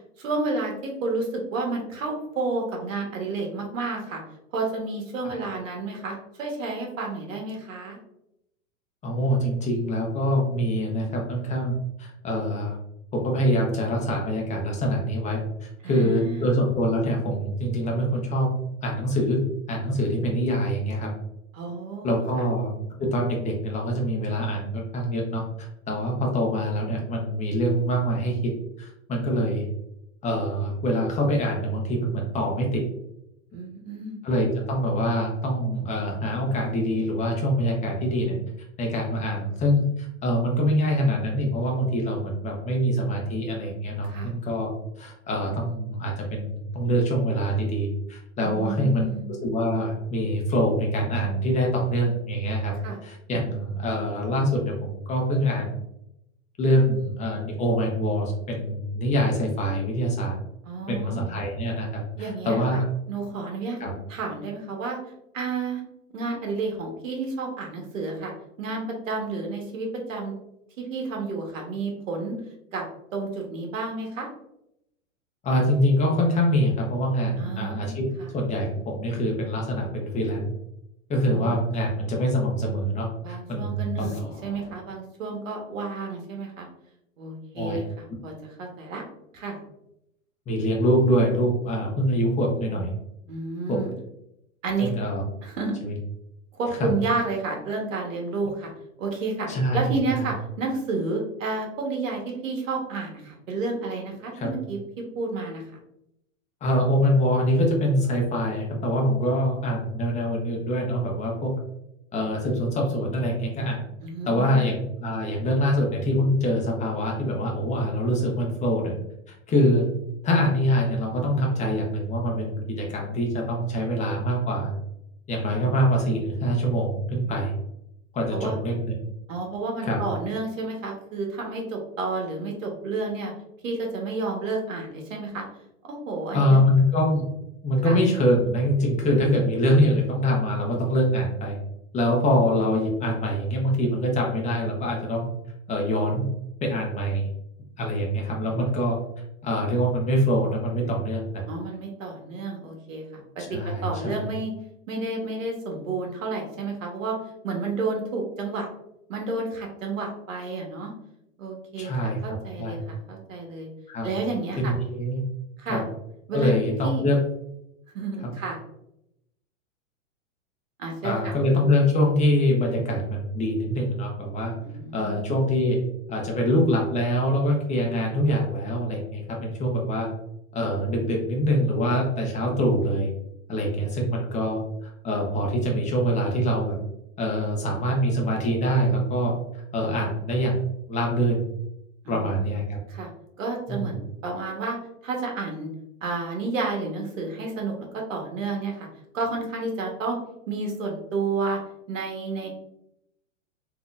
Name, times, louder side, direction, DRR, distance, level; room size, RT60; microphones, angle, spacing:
voice 1, 0.2-4.2 4.5-8.0 15.8-16.5 21.5-22.2 33.5-34.2 44.0-44.3 48.4-49.2 52.8-53.0 60.6-61.3 62.2-62.8 63.1-63.8 64.1-65.0 65.3-65.8 66.1-68.3 68.6-70.3 70.8-72.4 72.7-72.8 73.1-74.3 77.4-77.9 78.2-78.3 81.3-81.5 83.2-86.7 87.2-88.3 88.6-89.0 89.3-89.6 93.3-93.9 94.6-94.9 95.4-95.7 96.6-98.7 99.0-99.5 99.7-105.6 114.0-114.7 128.3-128.6 129.3-133.3 133.6-135.4 135.8-136.6 137.8-138.0 151.4-153.2 153.5-154.5 154.9-157.2 157.4-158.7 159.1-160.9 161.4-163.7 164.0-164.7 165.6-165.8 166.3-166.5 166.8-167.0 167.9-168.6 170.8-171.3 174.6-175.2 192.0-192.5 192.9-193.1 193.4-194.8 195.0-195.7 196.0-198.9 199.1-200.2 200.5-201.6 201.9-202.5, right 3 dB, 70° right, 1 dB, 1.2 m, -31 dB
voice 2, 9.0-12.8 13.1-18.5 18.8-19.4 19.7-21.1 22.0-22.7 23.0-28.5 28.8-29.6 30.2-32.8 34.2-38.4 38.8-44.7 45.0-49.0 49.4-52.7 53.0-55.7 56.6-60.3 60.9-62.9 63.8-63.9 75.4-78.1 78.3-80.5 81.1-84.7 87.5-87.8 90.5-92.9 93.7-93.8 94.8-95.2 95.8-95.9 96.8-96.9 99.5-100.3 104.4-104.5 106.6-111.5 112.1-113.8 114.2-118.9 119.5-119.9 120.2-124.8 125.3-127.5 128.1-128.9 129.8-130.0 136.3-137.3 137.6-141.6 141.9-145.3 145.7-146.3 146.6-147.3 147.8-149.0 149.4-151.4 153.4-154.2 161.8-162.8 163.9-164.1 164.6-165.2 165.7-165.8 166.3-167.2 168.2-168.3 171.0-174.5 174.9-175.8 176.1-180.1 180.5-183.1 183.5-186.8 187.2-189.4 189.7-190.6 190.9-191.4 192.1-192.8 193.7-194.0, equal, 15° left, 0 dB, 0.8 m, -24 dB
3.6 x 2.9 x 2.4 m, 0.81 s
hypercardioid pair, 115°, 40 cm